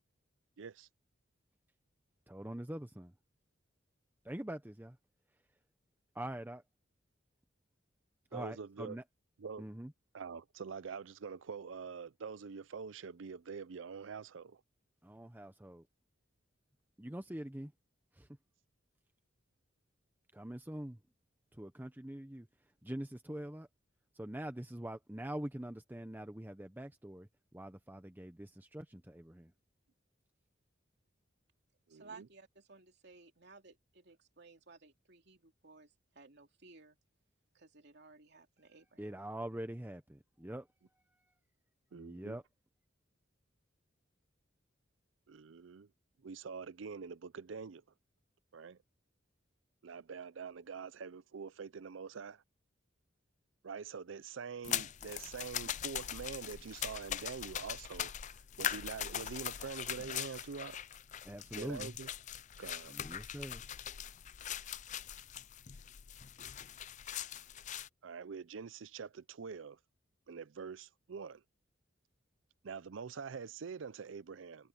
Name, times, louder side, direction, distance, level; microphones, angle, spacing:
voice 1, 0.6-0.9 8.3-9.0 9.4-9.7 10.1-14.6 31.9-32.3 41.9-42.4 45.3-45.9 46.2-47.8 48.5-48.8 49.8-52.4 53.6-58.2 58.6-60.8 61.5-62.1 62.6-63.0 68.0-69.8 70.3-71.4 72.6-74.7, right 5 dB, 85° right, 0.5 m, -45 dB
voice 2, 2.3-3.1 4.2-5.0 6.1-6.6 8.3-9.0 9.6-9.9 15.0-15.9 17.0-17.7 18.1-18.3 20.3-21.0 21.5-22.5 22.8-23.7 24.1-29.5 39.0-40.7 41.9-42.4 61.2-61.9 62.9-63.6, right 1 dB, 10° right, 0.8 m, -44 dB
voice 3, 31.9-37.0 37.5-39.2, right 4 dB, 60° right, 3.1 m, -58 dB
sound 1, 54.6-67.9, left 10 dB, 40° left, 0.5 m, -41 dB
head